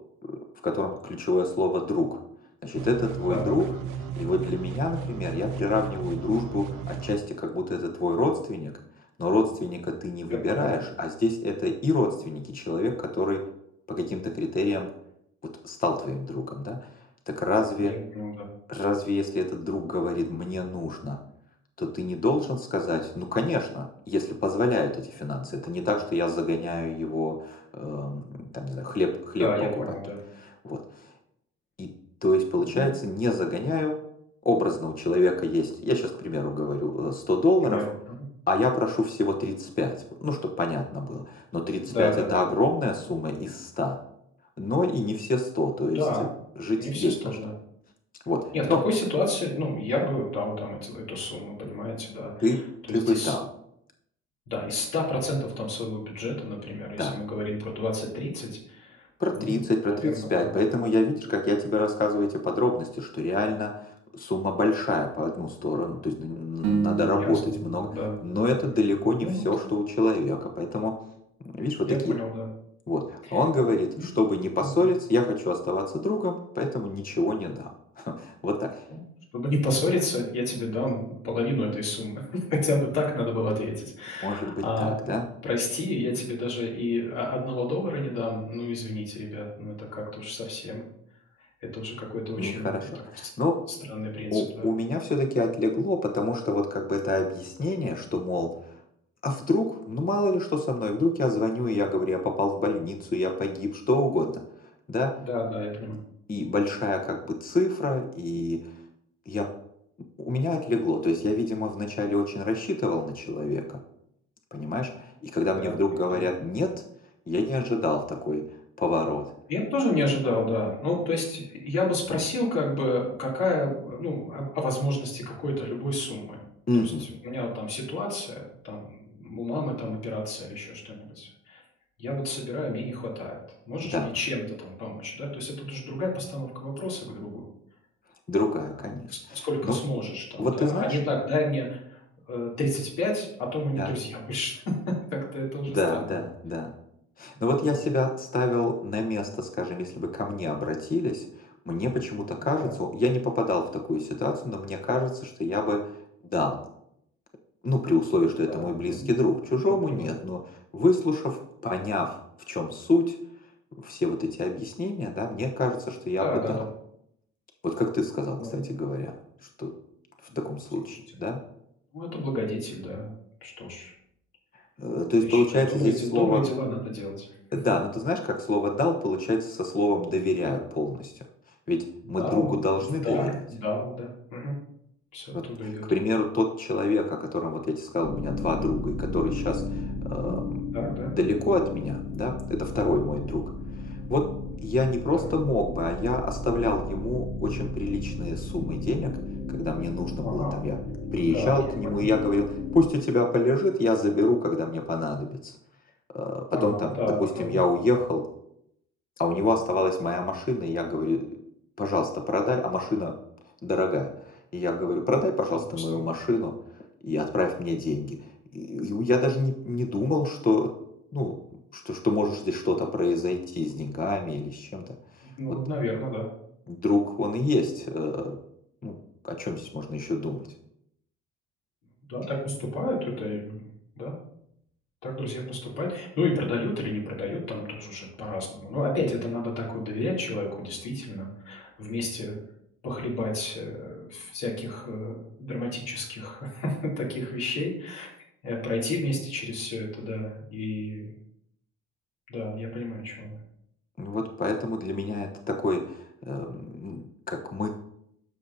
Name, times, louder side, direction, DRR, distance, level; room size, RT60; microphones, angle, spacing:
voice 1, 0.2-2.2 2.6-3.7 4.2-8.7 9.2-13.4 13.9-14.9 15.6-16.9 17.3-17.9 18.7-21.2 21.8-29.5 30.3-31.1 31.8-31.9 32.2-34.0 34.4-37.9 38.5-40.0 40.2-44.0 44.6-46.3 46.6-47.4 48.3-48.8 52.4-52.6 52.9-53.4 57.0-57.2 59.2-67.9 68.2-70.9 71.5-72.1 72.9-77.7 78.0-78.9 84.2-85.2 92.4-93.6 94.3-98.8 99.2-104.3 104.6-105.1 106.3-108.7 109.3-109.5 110.2-113.8 114.5-116.7 117.3-118.4 118.8-119.2 126.7-127.1 133.8-134.1 138.3-139.8 140.4-141.0 143.8-143.9 145.7-146.7 147.2-156.0 156.3-156.6 157.6-162.2 162.5-163.2 163.8-166.6 167.6-169.2 169.6-169.7 170.4-171.4 174.8-176.4 177.5-181.1 181.7-181.8 182.1-183.4 185.3-190.6 191.2-193.4 193.8-194.3 194.6-199.1 199.5-200.8 201.1-205.5 206.1-208.2 209.2-211.3 211.8-213.1 213.6-220.7 221.1-221.4 221.7-225.6 226.7-228.4 228.8-229.0 229.2-230.4 254.0-257.7, left 2 dB, 25° left, 4 dB, 1.1 m, -27 dB
sound 1, 2.8-7.1, right 7 dB, 70° right, 0.9 m, -34 dB
voice 2, 10.3-10.7 17.9-18.5 29.4-30.2 32.7-32.9 37.6-37.8 41.9-42.4 45.9-46.3 46.8-47.5 48.5-52.6 52.9-53.4 54.5-59.1 59.3-59.6 59.9-60.5 67.2-67.3 67.9-68.1 69.2-69.4 71.8-72.5 73.3-73.4 74.6-74.7 78.9-79.0 79.3-81.0 81.2-85.2 85.4-90.8 91.7-92.9 93.2-93.3 93.7-94.7 105.3-106.0 115.6-115.7 116.1-116.2 119.5-126.4 126.7-131.6 132.0-133.4 133.7-137.4 139.1-142.0 142.3-146.1 147.5-147.8 152.4-152.7 158.5-159.1 159.9-160.1 166.2-166.6 168.4-168.6 170.3-170.4 171.9-173.1 173.4-173.9 175.2-177.3 182.2-182.5 183.0-184.5 185.1-185.8 190.1-190.4 190.7-191.1 200.2-200.5 201.3-201.5 201.8-202.1 206.5-207.6 215.9-216.0 225.2-226.3 232.1-233.7 233.9-234.2 235.0-242.4 242.8-251.2 252.3-253.4, left 1 dB, 80° left, -4 dB, 3.1 m, -30 dB
sound 2, 66.6-69.9, right 5 dB, 85° right, 1.7 m, -31 dB
sound 3, 188.0-202.9, left 3 dB, 50° left, 1.8 m, -34 dB
13.0 x 5.1 x 2.8 m, 0.71 s
supercardioid pair, 70°, 32 cm